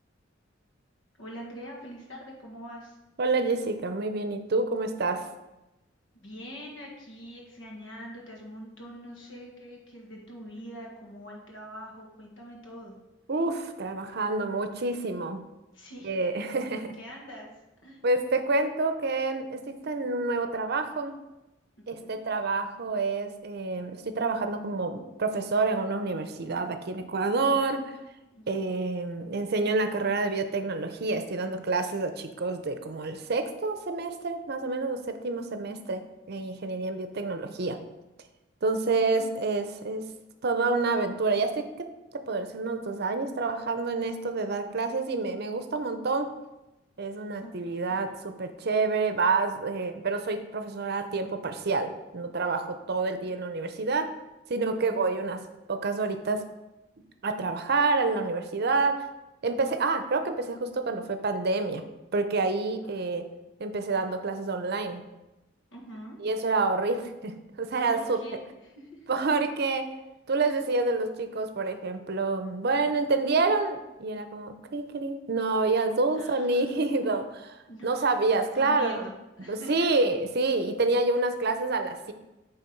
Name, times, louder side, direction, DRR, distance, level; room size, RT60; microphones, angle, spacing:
voice 1, 1.2-3.0 6.1-12.9 15.7-16.3 16.8-17.5 17.8-18.0 21.8-22.2 28.3-28.4 35.6-35.9 39.1-39.4 47.4-47.5 54.5-54.9 65.7-66.2 67.9-69.1 76.1-76.8 77.7-78.1 78.5-79.1 79.4-79.9, equal, 85° left, -1 dB, 1.7 m, -44 dB
voice 2, 3.2-5.3 13.3-15.4 16.0-16.9 18.0-21.2 21.9-27.9 28.5-36.0 36.3-37.8 38.6-40.1 40.4-41.9 42.1-46.3 47.0-54.1 54.5-55.4 55.7-56.4 57.2-59.1 59.4-61.8 62.1-63.2 63.6-65.0 66.2-68.2 69.1-69.9 70.3-79.1 79.5-82.1, right 3 dB, 55° right, 7 dB, 0.6 m, -28 dB
9.1 x 3.5 x 4.5 m, 0.99 s
head